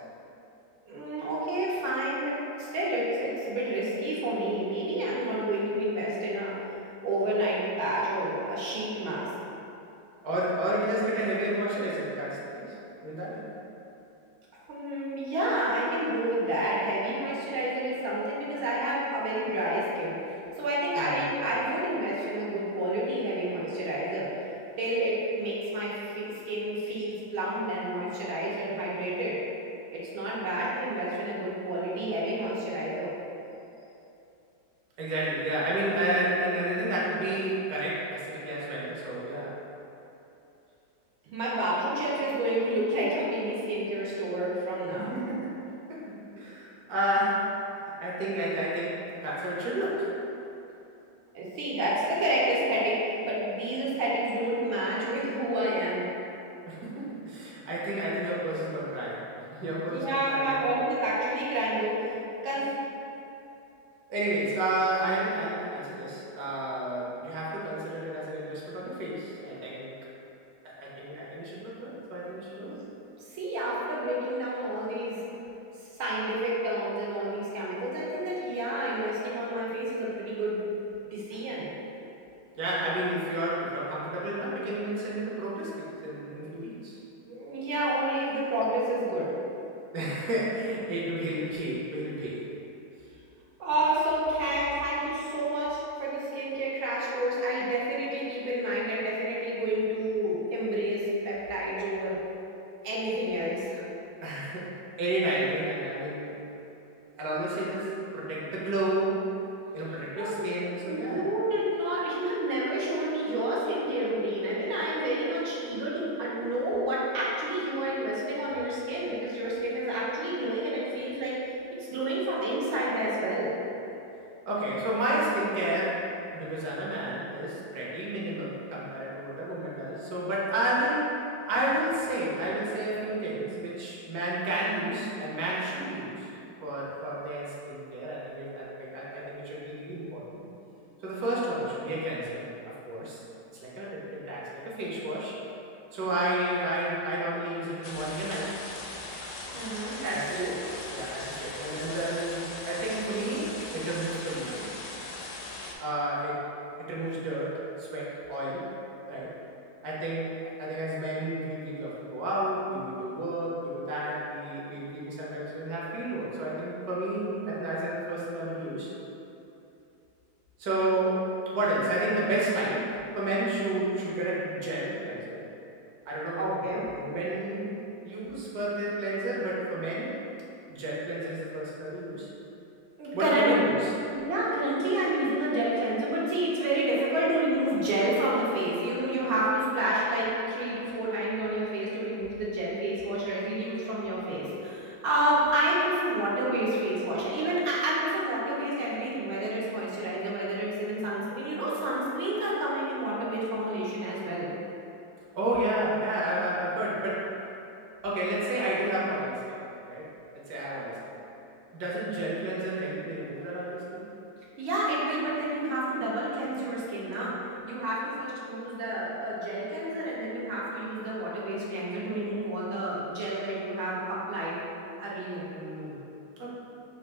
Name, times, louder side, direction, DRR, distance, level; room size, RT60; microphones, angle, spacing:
voice 1, 0.9-6.5 7.0-9.3 14.5-20.2 20.6-24.5 24.8-29.4 29.9-33.1 41.3-45.1 51.3-56.1 59.8-62.2 62.4-62.7 72.6-72.7 73.3-75.2 76.0-80.6 81.1-81.7 87.3-89.3 93.6-102.2 102.8-103.9 110.2-121.6 121.9-123.5 149.5-150.5 176.3-176.8 183.0-183.5 184.1-204.5 214.6-217.3 217.7-224.6 225.0-225.4, right 1 dB, 90° right, -6 dB, 1.7 m, -29 dB
voice 2, 10.2-12.8 13.0-13.5 21.0-21.2 35.0-39.6 45.0-45.6 45.9-47.5 48.0-50.2 56.7-60.7 64.1-69.9 70.6-72.8 81.3-81.4 82.6-87.0 89.9-92.5 104.2-106.4 107.2-109.3 109.7-111.2 124.5-136.3 136.6-140.4 141.0-143.2 143.6-145.4 145.9-148.6 150.0-150.3 150.9-154.7 155.8-156.5 156.8-158.7 159.1-159.4 159.8-168.9 170.6-175.4 176.1-177.7 178.0-180.2 180.7-182.3 183.1-183.9 205.3-207.3 208.0-209.6 209.9-210.1 210.5-211.0 211.7-214.0 225.5-226.0 226.4-226.5, right 1 dB, 60° right, -6 dB, 1.2 m, -31 dB
sound 1, 147.8-155.8, left 2 dB, 75° left, 1.1 m, -39 dB
4.1 x 2.4 x 4.6 m, 2.8 s
omnidirectional pair, 2.2 m